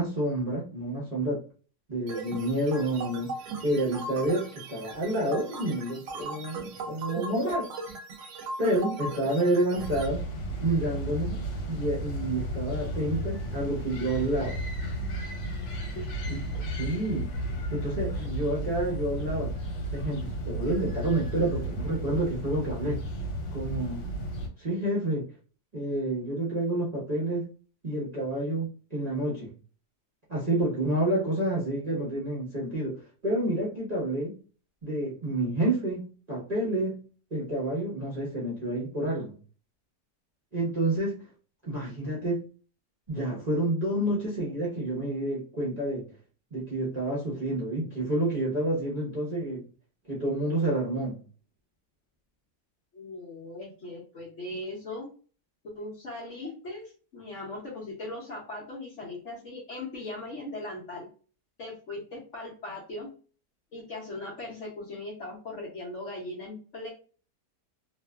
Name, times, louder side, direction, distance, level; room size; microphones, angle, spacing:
voice 1, 0.0-1.4 1.9-3.3 3.6-7.7 8.6-10.2 10.6-11.4 11.7-14.6 16.3-17.3 17.7-19.5 19.9-23.0 23.5-24.0 24.6-25.3 25.7-27.5 27.8-29.5 30.3-34.4 34.8-37.0 37.3-39.3 40.5-41.2 41.6-42.4 43.1-46.0 46.5-49.6 50.1-51.2, right 1 dB, 40° right, 0.6 m, -29 dB
sound 1, 2.1-10.1, right 2 dB, 75° right, 1.1 m, -38 dB
sound 2, 9.7-24.5, right 1 dB, 75° left, 1.3 m, -33 dB
voice 2, 52.9-55.1 55.6-61.1 61.6-63.1 63.7-66.9, left 2 dB, 60° left, 0.8 m, -39 dB
2.8 x 2.4 x 2.2 m
omnidirectional pair, 1.8 m